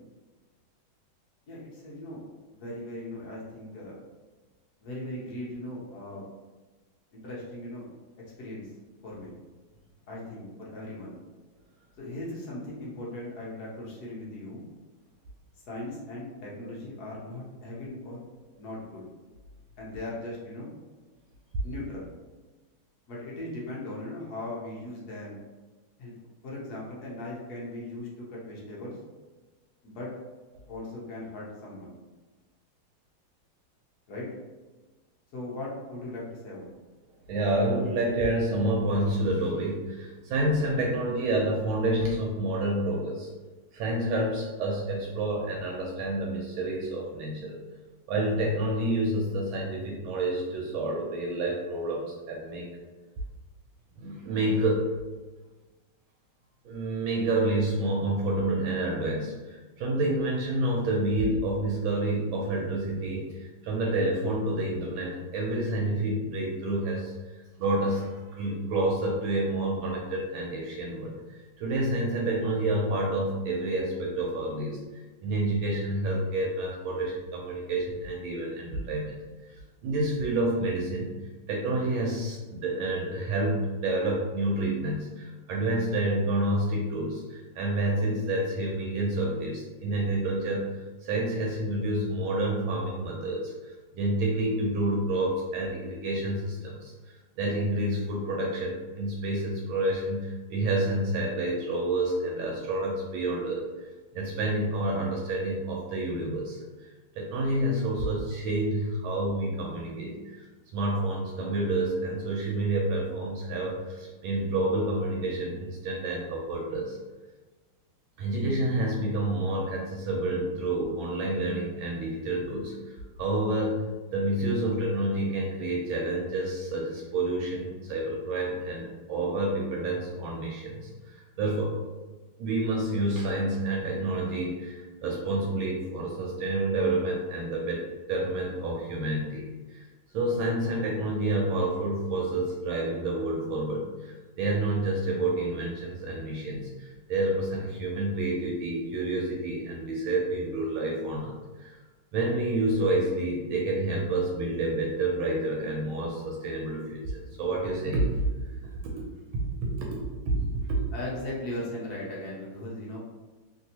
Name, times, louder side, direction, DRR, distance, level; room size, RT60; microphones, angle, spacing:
voice 1, 1.5-2.2 2.5-4.0 4.8-6.3 7.1-7.9 8.4-8.7 9.0-9.4 10.1-11.2 12.0-14.6 15.7-18.2 18.6-19.1 19.8-20.7 21.6-22.1 23.1-25.4 26.0-26.1 26.4-29.0 29.8-30.1 30.7-31.9 34.1-34.3 35.3-36.7 160.9-163.0, left 1 dB, 60° left, -5 dB, 1.2 m, -38 dB
voice 2, 37.3-43.3 43.7-47.6 48.1-52.7 54.0-54.9 56.6-74.8 75.2-79.2 79.8-110.4 110.7-117.0 118.2-123.8 124.1-131.8 132.4-137.8 138.1-139.8 140.1-151.8 152.1-158.3 158.7-158.8 159.3-160.8, right 1 dB, 80° right, -2 dB, 1.3 m, -29 dB
3.3 x 2.7 x 2.7 m, 1.2 s
omnidirectional pair, 2.3 m